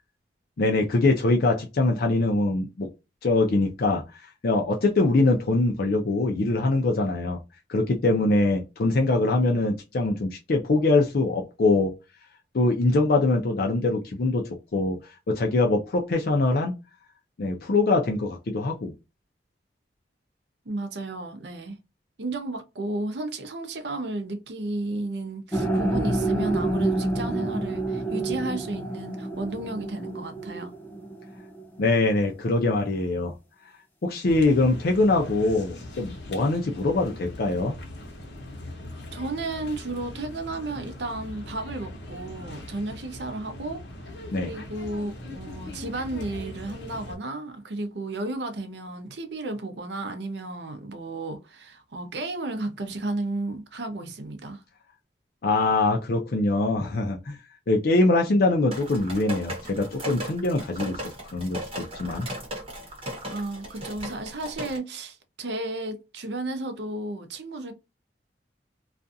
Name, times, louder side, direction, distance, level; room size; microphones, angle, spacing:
voice 1, 0.6-2.9 3.2-7.4 7.7-11.9 12.5-16.7 17.4-18.9 31.8-33.3 34.0-37.7 44.3-44.5 55.4-57.4 57.7-62.3, left 2 dB, 60° left, 0.5 m, -23 dB
voice 2, 20.7-21.8 22.2-30.7 39.1-44.1 44.4-54.6 63.3-67.7, right 2 dB, 70° right, 0.6 m, -33 dB
sound 1, 25.5-31.6, right 2 dB, 10° left, 0.5 m, -28 dB
sound 2, 34.2-47.2, left 1 dB, 75° left, 0.9 m, -40 dB
sound 3, 58.7-64.8, equal, 35° right, 1.0 m, -37 dB
2.5 x 2.3 x 2.6 m
head